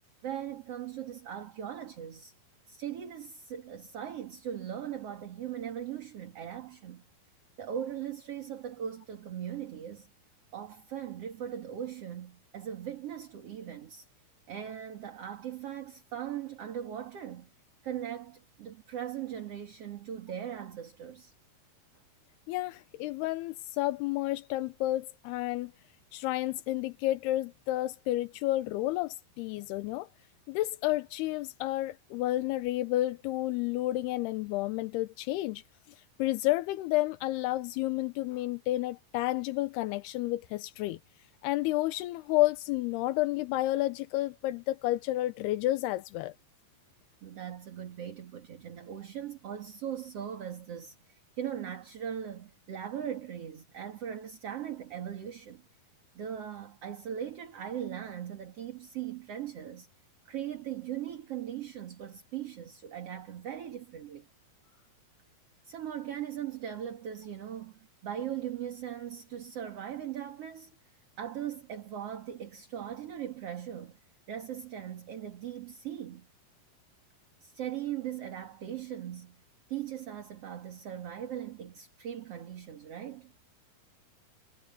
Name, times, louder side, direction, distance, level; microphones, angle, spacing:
voice 1, 0.2-2.3 2.7-7.0 7.6-10.1 10.5-14.1 14.5-17.5 17.8-21.3 47.2-55.6 56.1-59.9 60.3-64.3 65.6-70.7 71.2-74.0 74.3-76.3 77.4-79.4 79.7-83.3, right 10 dB, 45° right, 2.6 m, -39 dB
voice 2, 22.5-25.7 26.1-30.1 30.5-41.0 41.4-46.3, left 16 dB, 85° left, 2.7 m, -31 dB
omnidirectional pair, 4.7 m